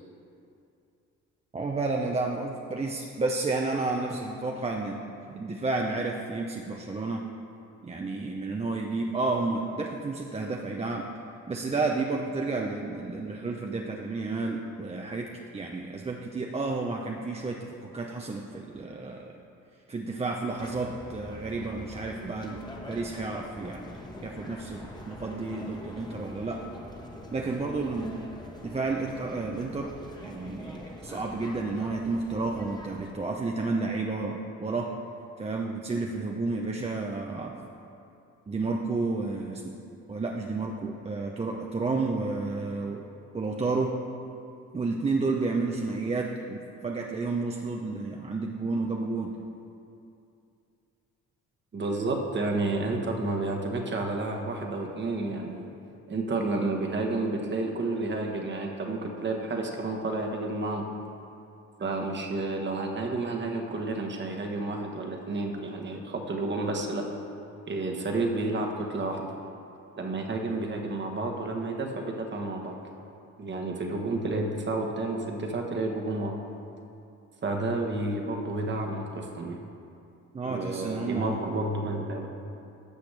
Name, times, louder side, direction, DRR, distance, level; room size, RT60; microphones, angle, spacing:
voice 1, 1.5-7.2 7.8-11.1 11.5-15.3 15.5-19.3 19.9-23.9 24.2-26.6 27.3-28.2 28.6-34.9 35.4-37.6 38.5-39.8 40.1-43.0 43.3-43.9 44.7-49.3 80.3-81.5, right 3 dB, 20° right, 0 dB, 0.5 m, -31 dB
sound 1, 20.5-33.1, left 1 dB, 15° left, 1.2 m, -44 dB
voice 2, 51.7-55.7 56.1-60.8 61.8-67.1 67.7-69.3 70.0-72.8 73.4-76.3 77.4-79.6 80.4-82.3, right 2 dB, 35° right, 1 dB, 1.1 m, -30 dB
12.0 x 6.8 x 3.3 m, 2.6 s
cardioid pair, 90°, 30 cm